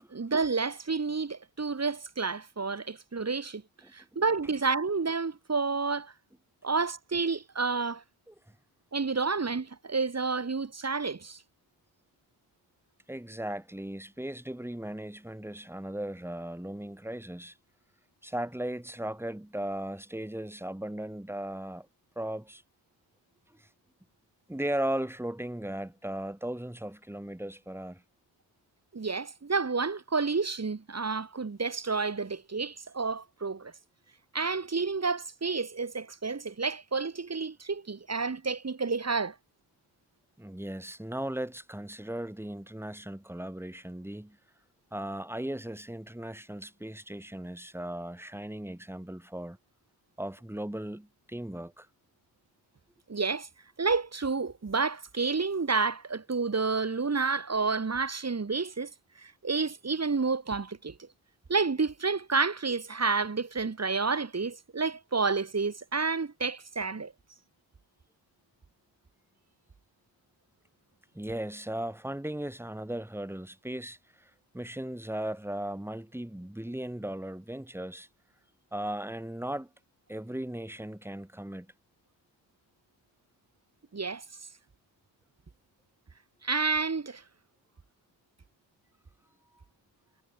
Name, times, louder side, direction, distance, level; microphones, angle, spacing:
voice 1, 0.1-3.6 3.9-6.1 6.6-8.0 8.9-11.4 28.9-33.7 34.3-39.3 53.1-53.5 53.8-58.9 59.2-61.1 61.5-67.1 83.9-84.2 86.4-87.2, right 4 dB, 35° right, 2.9 m, -30 dB
voice 2, 13.1-17.5 18.2-21.9 22.1-22.6 23.5-23.7 24.5-28.0 40.4-44.4 44.9-49.6 50.2-51.9 71.1-78.1 78.7-79.7 80.1-81.7, right 1 dB, 5° right, 3.4 m, -37 dB
cardioid pair, 70°, 47 cm